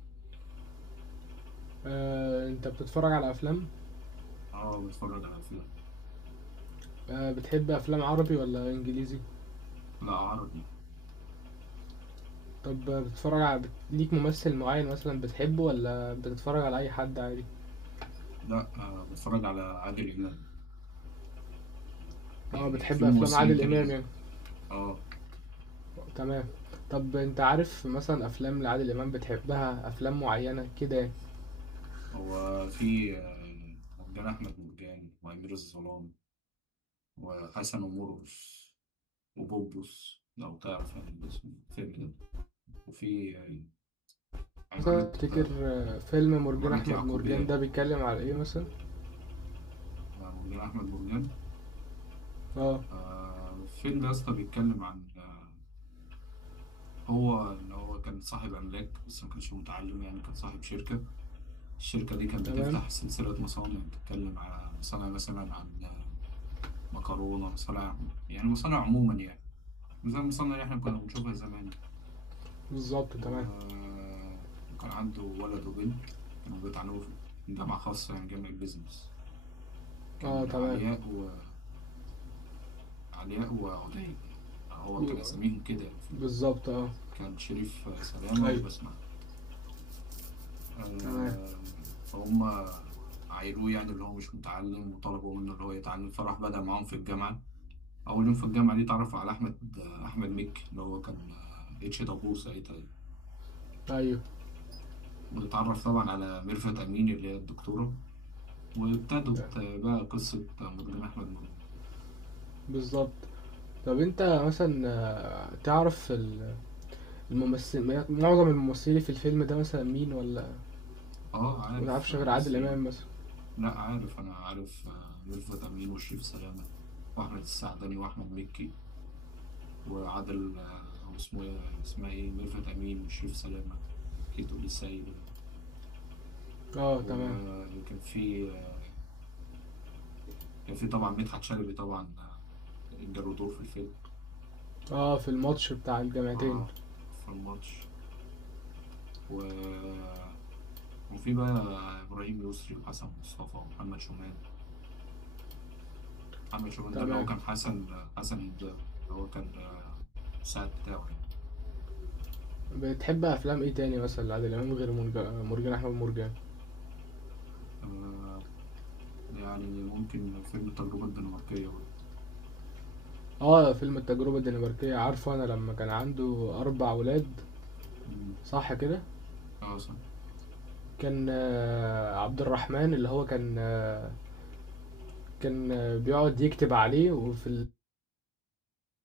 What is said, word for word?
آه، انت بتتفرج على افلام؟ اه بتفرج على افلام. آه، بتحب افلام عربي ولا انجليزي؟ لا عربي. طب بتتفرج على بت... ليك ممثل معين مثلا بتحبه ولا بتتفرج على اي حد عادي؟ لا آه بتفرج على عادل امام. اه، يعني بتحب في افلام ممثلين عادل امام تانيين. يعني؟ اه. تمام. طب انت عارف مثلا افلام لعادل امام بتحبها افلام معينة كده يعني؟ هو في آه، مرجان احمد مرجان وامير الظلام وحسن ومرقص وبوبوس لو تعرف الاسم الفيلم ده. وفي آه، مثلا عمارة تفتكر آه، آه، فيلم مرجان عمارة احمد مرجان ده يعقوبيان. بيتكلم على ايه مثلا؟ آه، مرجان احمد مرجان. اه. آه، الفيلم يا اسطى بيتكلم عن آه، هو ان هو كان صاحب املاك بس ما كانش متعلم، يعني كان صاحب شركة. الشركة دي كانت تمام. بتفتح سلسلة مصانع بتتكلم على مصانع مثلا عن آه، مكرونة، مصانع يعني مصانع عموما يعني زي المصانع اللي احنا كنا بنشوفها زمان. بالظبط. تمام. و- وكان عنده ولد وبنت كانوا بيتعلموا في جامعة خاصة يعني جامعة بيزنس. اه. كان تمام. علياء و علياء وعدي، هو كان و- أساميهم كده يعني في ال- بالظبط. اه. كان شريف سلامة ايوه. وبسمة. تمام. آه، فهم عايروه يعني اللي هو مش متعلم وطلبوا منه اللي هو يتعلم، فراح بدأ معاهم في الجامعة. أول يوم في الجامعة دي اتعرف على أحمد أحمد مكي اللي هو كان آه، اتش دبور ساعتها. ايوه. واتعرف طبعا على ميرفت أمين اللي هي الدكتورة، وابتدت بقى قصة مرجان أحمد مرجان. بالظبط. طب انت مثلا آه، تعرف ال- الممثل معظم الممثلين في الفيلم ده مثلا مين، ولا اه ما عارف تعرفش غير عادل امام ممثلين. مثلا؟ لا عارف، أنا عارف آه، ميرفت أمين وشريف سلامة وأحمد السعداني وأحمد مكي وعادل آه، أو اسمه إيه اسمها إيه ميرفت أمين وشريف سلامة أكيد تقولي السيد. اه. تمام. وكان في آه، كان في طبعا مدحت شلبي طبعا آه، جاله دور في الفيلم. اه، في الماتش بتاع الجامعتين. اه في الماتش. و... وفي بقى إبراهيم يسري وحسن مصطفى ومحمد شومان. محمد شومان ده اللي هو تمام. كان حسن حسن الجاب اللي هو كان آه، المساعد بتاعه يعني. بتحب افلام ايه تاني مثلا لعادل امام غير مرجان مرجان احمد مرجان؟ آه، يعني ممكن فيلم التجربة الدنماركية برضه. اه، فيلم التجربة الدنماركية عارفه، انا لما كان عنده اربع ولاد. مم. صح كده؟ اه صح. كان آه، عبد الرحمن اللي هو كان آه، كان آه، بيقعد يكتب عليه وفي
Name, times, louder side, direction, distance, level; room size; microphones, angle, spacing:
voice 1, 1.8-3.7 7.1-9.2 12.6-17.4 22.5-24.0 26.2-26.4 26.9-31.1 44.9-48.7 52.6-52.8 62.4-62.8 72.7-73.5 80.2-80.8 85.0-85.3 86.1-86.9 88.4-88.6 91.0-91.3 103.9-104.2 109.4-109.5 112.7-113.1 113.9-116.5 117.3-120.5 121.8-123.0 136.7-137.4 144.9-146.6 156.9-157.3 157.6-157.7 162.7-166.3 173.4-177.3 178.5-179.0 181.0-184.1 185.4-187.6, right 2 dB, 10° right, 0.4 m, -29 dB
voice 2, 4.5-5.7 10.0-10.6 18.5-20.4 22.5-24.0 24.7-25.0 32.1-36.1 37.2-38.7 39.4-42.1 42.9-43.7 44.7-45.6 46.6-47.5 50.2-51.3 52.9-55.5 57.1-61.1 61.8-66.2 66.9-69.4 70.0-71.7 73.2-74.5 74.8-76.1 76.4-77.2 77.5-79.1 80.2-81.5 83.1-84.4 84.7-86.2 87.1-88.9 90.7-92.9 93.3-97.4 98.1-102.9 105.3-108.0 108.7-111.6 121.3-122.8 123.6-126.7 127.2-128.7 129.8-133.8 134.3-135.2 137.0-139.0 140.7-142.4 142.9-143.9 146.3-146.7 147.3-147.8 149.3-150.4 151.1-154.4 156.5-158.8 159.1-160.0 160.4-161.2 167.8-168.5 169.3-171.8 178.0-178.4 179.6-180.1, right 1 dB, 35° right, 0.9 m, -36 dB
2.7 x 2.2 x 3.4 m
cardioid pair, 130°, 48 cm